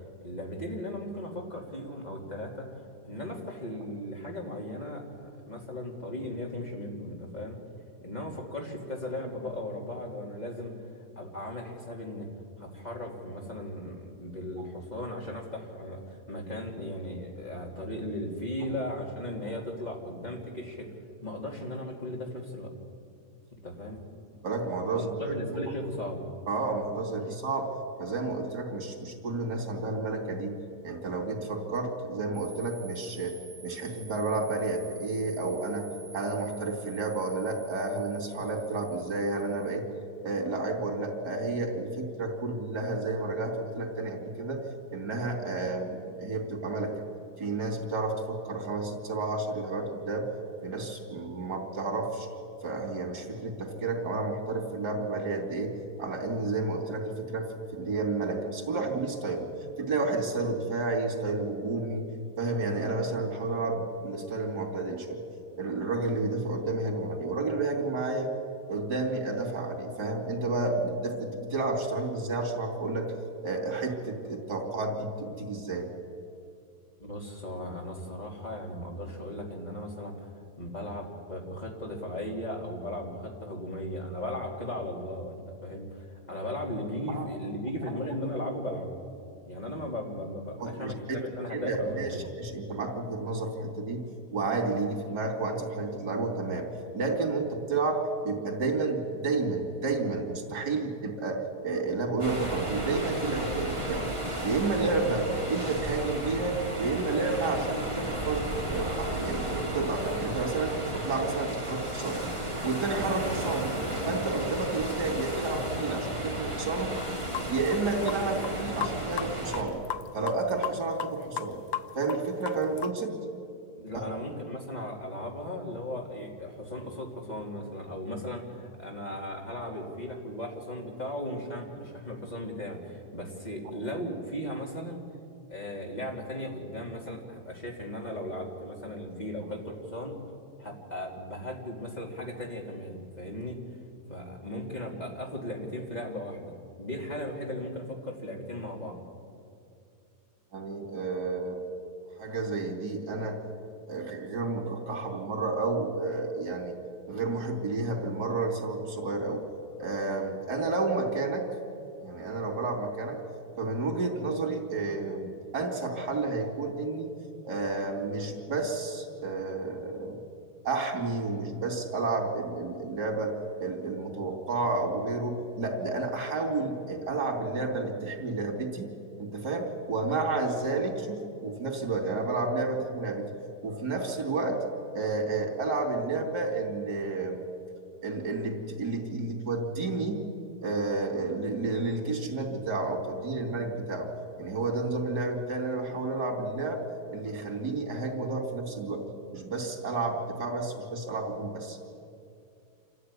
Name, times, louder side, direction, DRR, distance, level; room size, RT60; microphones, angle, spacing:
voice 1, 0.0-7.6 8.0-10.7 11.2-12.3 12.6-20.9 21.2-22.7 23.6-24.1 24.9-26.2 77.0-80.3 80.6-89.0 89.5-92.2 123.7-135.0 135.5-140.1 140.6-143.6 144.1-149.0, left 1 dB, 25° left, -1 dB, 3.2 m, -37 dB
voice 2, 24.4-25.3 26.5-27.7 28.0-30.5 30.8-33.4 33.6-35.9 36.1-39.8 40.2-44.6 44.9-47.0 47.4-50.3 50.6-52.3 52.6-55.7 56.0-59.5 59.8-62.1 62.4-65.2 65.5-68.3 68.7-73.1 73.4-75.9 87.1-87.3 87.8-87.9 90.6-91.2 91.5-96.7 96.9-104.1 104.4-112.3 112.6-113.7 114.0-117.0 117.5-119.8 120.1-121.6 121.9-123.2 123.9-124.0 150.5-151.7 152.2-153.4 153.9-156.8 157.1-159.4 159.8-161.5 162.0-163.2 163.6-167.1 167.4-170.2 170.6-178.9 179.2-183.3 183.6-184.6 184.9-187.5 188.0-190.2 190.6-194.1 194.4-196.8 197.1-199.0 199.3-201.8, right 3 dB, 85° right, 1 dB, 3.5 m, -31 dB
sound 1, 32.3-39.8, right 4 dB, 55° right, 3.1 m, -50 dB
sound 2, 102.2-119.6, right 1 dB, 15° right, 3.2 m, -34 dB
sound 3, 117.0-117.1 117.3-118.5 118.8-119.3 119.5-121.1 121.4-122.9, left 9 dB, 85° left, 1.4 m, -33 dB
28.0 x 14.0 x 9.9 m, 2.5 s
omnidirectional pair, 1.7 m